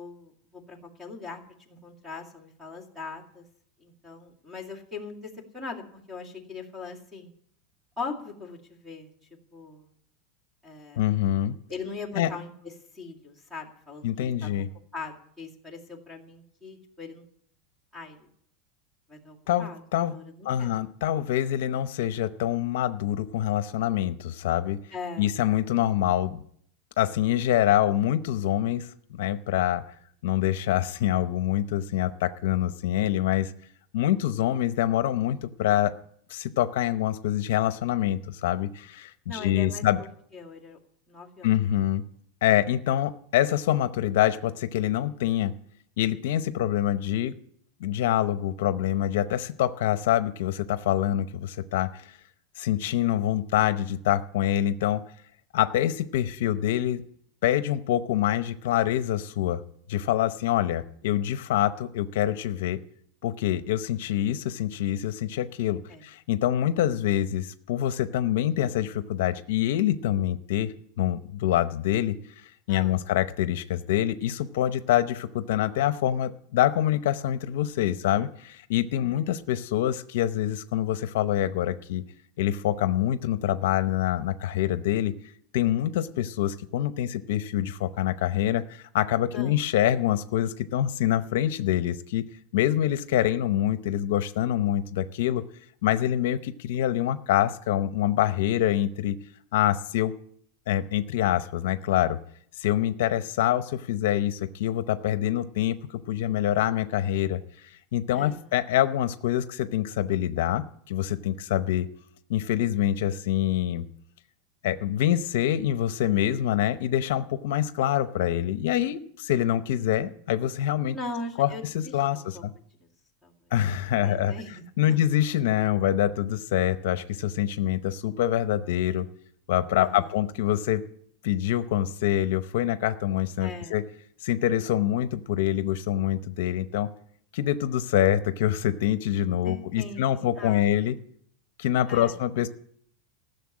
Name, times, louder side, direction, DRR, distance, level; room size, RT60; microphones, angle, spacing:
voice 1, 0.0-1.4 1.7-3.5 3.8-7.3 8.0-9.1 9.5-9.9 10.6-11.1 11.7-14.6 14.9-17.2 17.9-18.3 19.1-19.8 20.1-20.8 24.9-25.3 39.3-40.1 40.3-40.8 41.1-41.5 65.9-66.0 72.7-73.0 79.1-79.2 89.3-89.6 108.1-108.4 120.9-122.4 122.8-122.9 123.2-123.3 123.9-125.0 129.8-130.2 133.4-133.8 139.4-140.7 141.9-142.2, left 3 dB, 10° right, 5 dB, 2.3 m, -40 dB
voice 2, 11.0-11.5 12.2-12.3 14.0-14.7 19.5-20.1 20.4-24.8 25.2-26.4 27.0-28.9 29.2-30.0 30.2-33.5 33.9-35.9 36.3-40.0 41.4-42.0 42.4-45.5 46.0-47.3 47.8-52.1 52.6-55.0 55.5-57.0 57.4-59.6 59.9-62.8 63.2-82.0 82.4-85.1 85.5-92.2 92.5-95.4 95.8-99.1 99.5-100.1 100.7-102.2 102.6-107.4 107.9-111.9 112.3-113.9 114.6-121.0 121.4-121.5 121.7-122.5 123.5-124.3 124.8-129.1 129.5-130.8 131.2-133.8 134.2-136.9 137.3-140.9 141.6-142.5, left 12 dB, 65° left, 12 dB, 0.7 m, -25 dB
15.5 x 6.7 x 9.7 m, 0.67 s
supercardioid pair, 175°, 0 cm